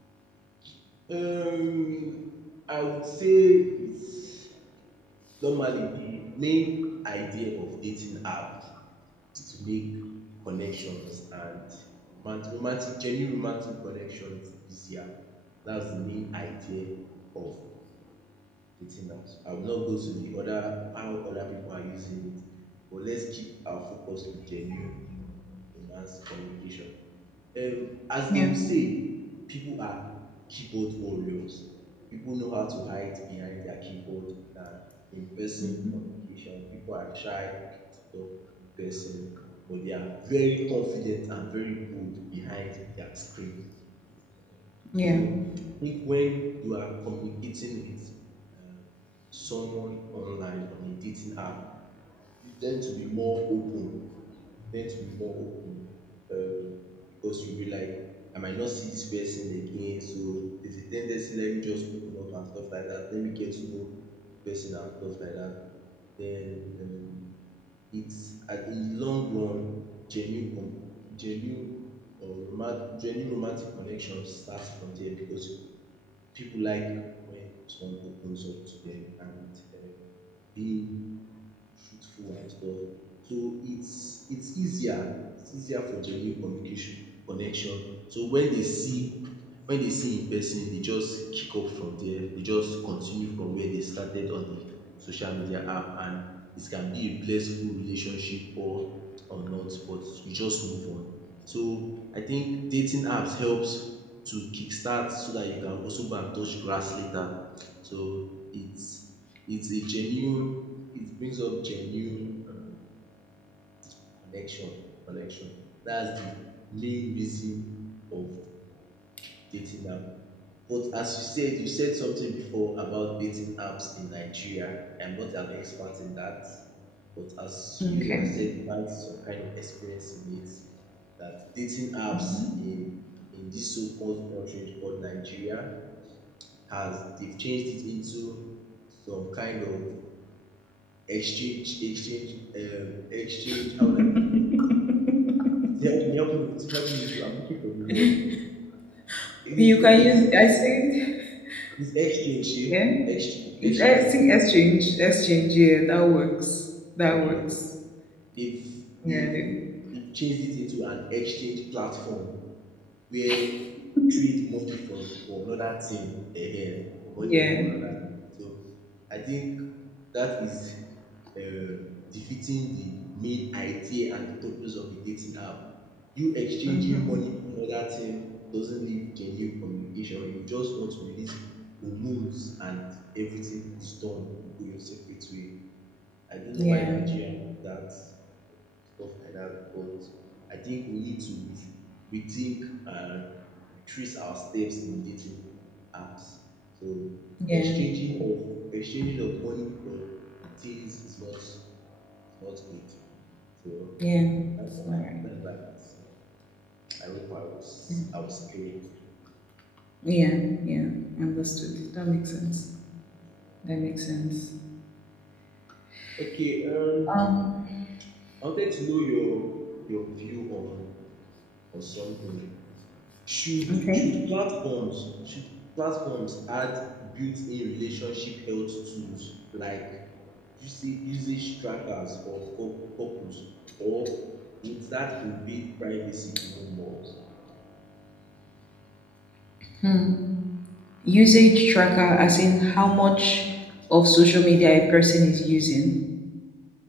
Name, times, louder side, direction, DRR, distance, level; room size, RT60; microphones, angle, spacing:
voice 1, 1.1-2.2 2.7-4.5 5.4-6.8 7.0-8.7 9.3-9.9 10.4-11.8 12.1-14.4 14.7-15.1 15.6-16.9 17.3-17.6 18.8-22.3 22.9-25.0 25.7-27.0 27.5-29.0 29.5-30.0 30.5-31.6 32.1-34.3 34.5-34.8 35.1-37.6 38.1-38.3 38.8-39.3 39.7-43.5 45.0-45.3 45.8-48.1 48.5-48.8 49.3-51.6 52.4-53.9 54.7-55.8 56.3-56.7 57.2-57.9 58.3-63.9 64.4-65.5 66.2-67.2 67.9-69.6 70.1-70.7 71.1-71.7 72.2-75.5 76.3-76.9 77.3-79.5 79.7-80.0 80.6-80.9 81.8-82.8 83.2-85.1 85.4-87.0 87.3-87.8 88.1-89.2 89.7-94.6 95.0-96.2 96.6-98.9 99.3-101.1 101.5-101.8 102.1-103.8 104.2-108.2 108.5-109.0 109.5-110.6 110.9-112.8 113.8-113.9 114.2-114.8 115.1-115.5 115.8-116.3 116.7-117.7 118.1-118.4 119.2-120.0 120.7-126.6 127.2-130.6 131.2-132.9 133.3-135.7 136.7-138.4 139.1-139.8 141.1-144.1 145.8-148.1 149.4-150.1 151.8-152.8 153.1-154.4 157.1-157.5 158.3-159.4 160.1-162.4 163.1-163.6 164.1-168.0 168.4-168.6 169.1-169.7 170.1-170.8 171.3-175.6 176.2-178.3 178.5-181.4 181.8-182.8 183.1-185.5 186.3-187.4 187.6-188.1 189.0-189.9 190.5-191.7 192.1-193.2 193.7-195.4 195.9-196.4 196.8-197.1 197.5-198.4 198.7-200.1 200.6-201.6 202.4-202.8 203.6-203.9 204.6-205.6 205.8-206.0 206.9-208.8 216.2-217.2 218.4-219.6 219.8-220.9 221.7-222.4 223.3-225.4 225.8-229.8 230.6-233.4 233.8-234.1 234.6-237.2, right 2 dB, 25° right, 3 dB, 1.3 m, -33 dB
voice 2, 35.6-35.9 44.9-45.2 127.8-128.3 132.1-132.5 143.5-143.9 144.5-145.4 145.6-145.7 146.9-147.2 147.9-148.1 149.1-149.3 149.6-151.7 152.7-152.9 153.6-156.6 157.0-157.6 159.0-159.6 163.3-163.4 164.0-164.1 165.0-165.2 167.2-167.7 176.7-177.1 186.6-187.1 197.4-197.8 204.0-204.4 204.9-205.1 207.9-208.1 210.0-210.9 211.2-212.6 213.6-214.5 215.9-216.2 217.1-217.4 223.7-224.0 239.8-240.1 241.0-243.5 243.9-245.9, left 1 dB, 10° left, 2 dB, 1.5 m, -21 dB
10.0 x 7.0 x 5.4 m, 1.4 s
cardioid pair, 110°, 17 cm